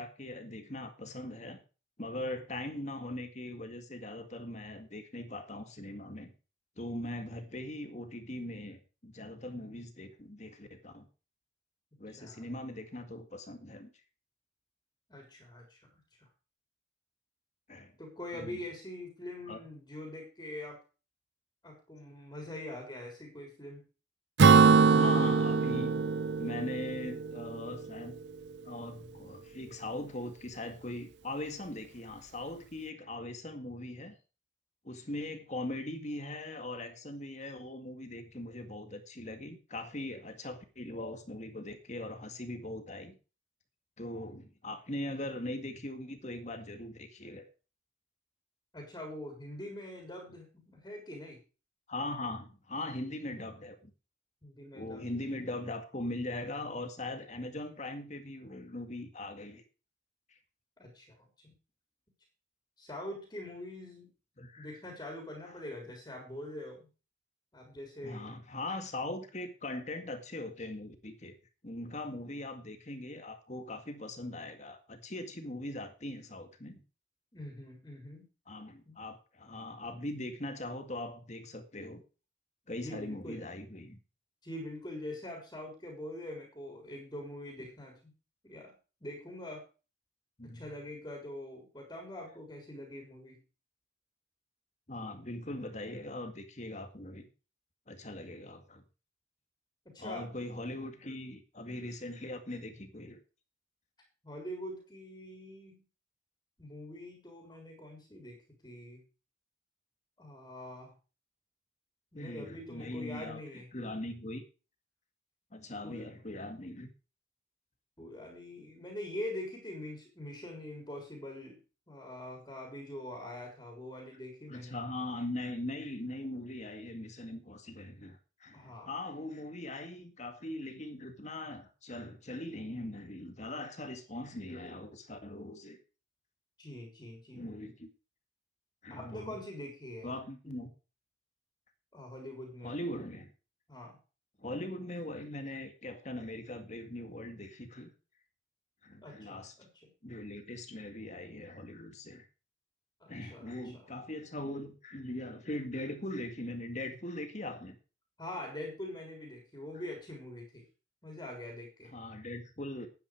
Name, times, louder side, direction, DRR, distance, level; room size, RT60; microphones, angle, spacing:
voice 1, 0.0-1.6 2.0-6.3 6.8-11.1 12.0-13.9 17.7-17.9 18.3-18.6 19.5-19.6 24.9-26.0 26.4-28.2 28.6-34.2 34.8-43.2 44.0-47.5 51.9-53.9 54.7-59.6 60.3-60.4 64.4-64.7 65.5-65.6 68.0-71.4 71.6-76.8 78.5-82.0 82.7-84.0 90.4-90.7 94.9-97.3 97.9-98.8 100.0-103.2 112.1-114.4 115.5-116.9 124.5-135.8 137.3-137.9 138.8-139.3 140.0-140.7 142.6-143.3 144.4-147.9 148.8-149.5 150.0-152.3 153.1-157.8 161.9-162.9, left 1 dB, 35° left, 7 dB, 2.0 m, -40 dB
voice 2, 12.2-12.5 15.1-15.9 16.2-16.3 18.0-20.8 21.6-23.8 48.7-51.4 54.4-55.1 60.8-61.1 61.4-61.5 62.8-64.1 64.6-66.9 67.5-68.3 77.3-78.2 78.9-79.0 82.8-83.4 84.4-88.1 88.4-88.7 89.0-89.6 90.4-93.4 99.9-100.3 104.2-105.8 106.6-108.4 108.6-109.0 110.2-110.9 112.1-113.7 115.8-116.1 118.0-121.6 121.9-124.8 128.5-129.0 136.6-137.4 138.9-140.1 140.4-140.6 141.9-142.7 143.7-144.0 149.0-149.7 153.0-153.8 158.2-160.6 161.0-161.9, left 1 dB, 20° left, 1 dB, 4.0 m, -44 dB
Acoustic guitar / Strum, 24.4-28.0, right 5 dB, 60° right, 0.5 m, -23 dB
11.5 x 9.5 x 4.9 m, 0.33 s
head